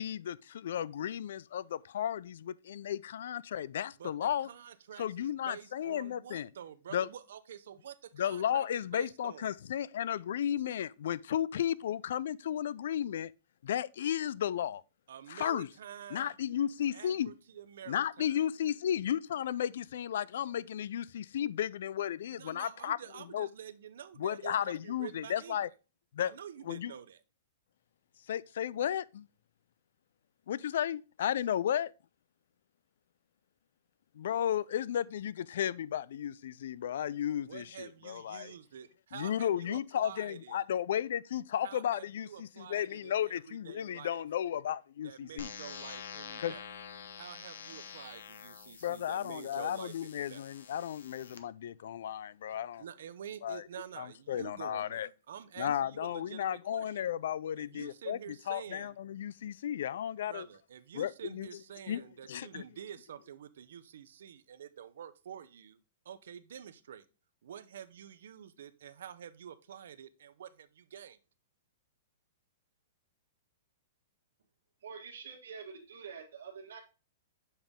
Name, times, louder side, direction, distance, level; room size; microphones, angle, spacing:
voice 1, 0.0-4.5 5.0-6.5 6.9-7.1 8.1-13.3 13.6-14.8 15.3-15.7 16.1-17.3 17.9-23.5 24.2-25.7 26.1-26.4 26.6-26.9 28.3-29.3 30.5-31.9 34.1-38.5 39.1-45.5 46.4-46.5 48.8-52.8 53.4-53.6 54.0-55.1 55.6-60.5 60.9-61.5 61.9-62.6, left 10 dB, 60° left, 0.3 m, -34 dB
voice 2, 4.0-8.7 8.9-9.4 15.1-16.3 16.9-18.4 22.2-25.6 26.2-27.2 37.4-40.6 41.6-44.2 45.0-46.6 47.2-50.4 52.5-57.1 57.6-58.9 60.3-65.8 66.0-67.0 67.4-71.2, right 9 dB, 65° right, 0.7 m, -48 dB
sound 1, 45.4-51.4, left 7 dB, 85° left, 1.0 m, -47 dB
voice 3, 74.8-76.8, right 6 dB, 80° right, 1.5 m, -46 dB
7.2 x 5.6 x 3.5 m
hypercardioid pair, 175°, 0 cm